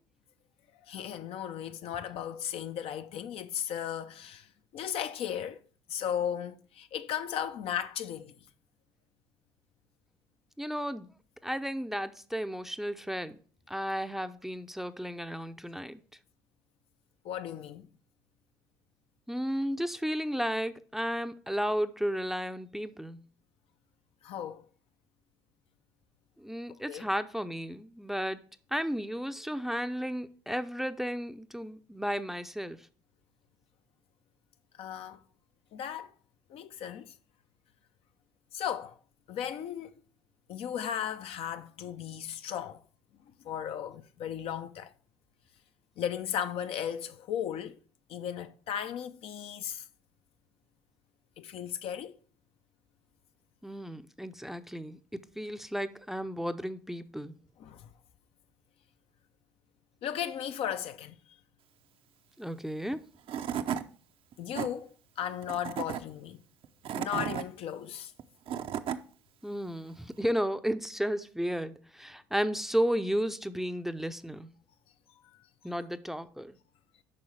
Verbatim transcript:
No, no, it's not about saying the right thing. It's uh, just I care. So it comes out naturally. You know, I think that's the emotional thread I have been circling around tonight. What do you mean? Hmm, just feeling like I'm allowed to rely on people. Oh, Mm, it's okay. hard for me, but I'm used to handling everything to by myself. Uh, that makes sense. So, when you have had to be strong for a very long time, letting someone else hold even a tiny piece, it feels scary. Hmm, exactly. It feels like I'm bothering people. Look at me for a second. Okay. You are not bothering me, not even close. Hmm. You know, it's just weird. I'm so used to being the listener, not the talker.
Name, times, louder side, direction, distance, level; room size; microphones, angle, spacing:
voice 1, 0.9-5.6 5.9-8.3 17.2-17.9 24.2-24.7 26.9-27.1 34.8-35.2 35.7-36.1 36.5-37.1 38.5-39.0 39.3-40.0 40.5-42.8 43.4-44.9 46.0-47.8 48.1-49.9 51.4-52.1 57.6-57.9 60.0-61.2 64.4-64.9 65.2-66.4 67.0-68.1, left 9 dB, 60° left, 0.6 m, -36 dB
voice 2, 10.6-11.1 11.4-13.4 13.7-16.0 19.3-23.2 26.4-28.4 28.7-32.8 53.6-55.0 55.4-57.3 62.4-63.0 69.4-74.5 75.6-76.6, equal, 5° right, 0.6 m, -33 dB
Tools / Wood, 62.9-63.0 63.3-63.8 64.3-64.7 65.4-66.0 66.6-67.4 68.2-69.0, right 9 dB, 55° right, 0.6 m, -33 dB
8.6 x 5.4 x 3.2 m
hypercardioid pair, 65°, 11 cm